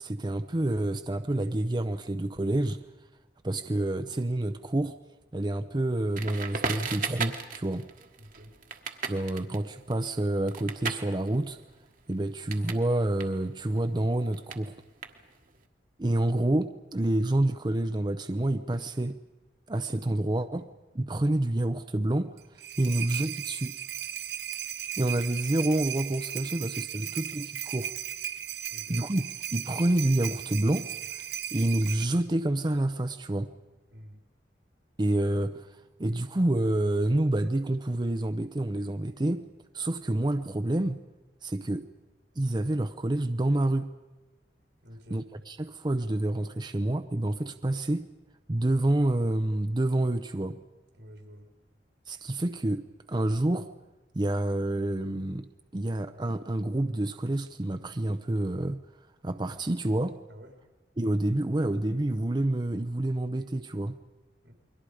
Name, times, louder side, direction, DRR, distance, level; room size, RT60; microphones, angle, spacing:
voice 1, 0.0-2.8 3.4-5.0 5.3-7.9 9.1-11.6 12.1-14.7 16.0-19.2 19.7-20.7 20.9-22.3 22.8-23.8 25.0-26.9 27.2-27.9 28.9-29.2 29.5-30.9 31.5-33.5 35.0-39.4 39.7-41.0 41.4-41.9 42.4-43.9 45.1-48.1 48.5-50.6 52.1-53.7 54.1-55.5 55.7-58.8 59.2-60.2 61.0-64.0, right 1 dB, 25° right, 9 dB, 0.6 m, -28 dB
Crackle, 6.1-12.9 13.1-15.6, right 5 dB, 50° right, 1.4 m, -37 dB
voice 2, 8.2-8.5 23.0-23.1 26.4-26.6 26.9-27.2 28.7-29.1 33.9-34.2 44.8-45.3 50.9-51.5 60.3-60.6 64.4-64.5, equal, 85° right, 3 dB, 3.7 m, -49 dB
sound 1, 22.4-32.0, right 10 dB, 65° right, 0.9 m, -36 dB
29.0 x 22.0 x 5.0 m, 1.1 s
head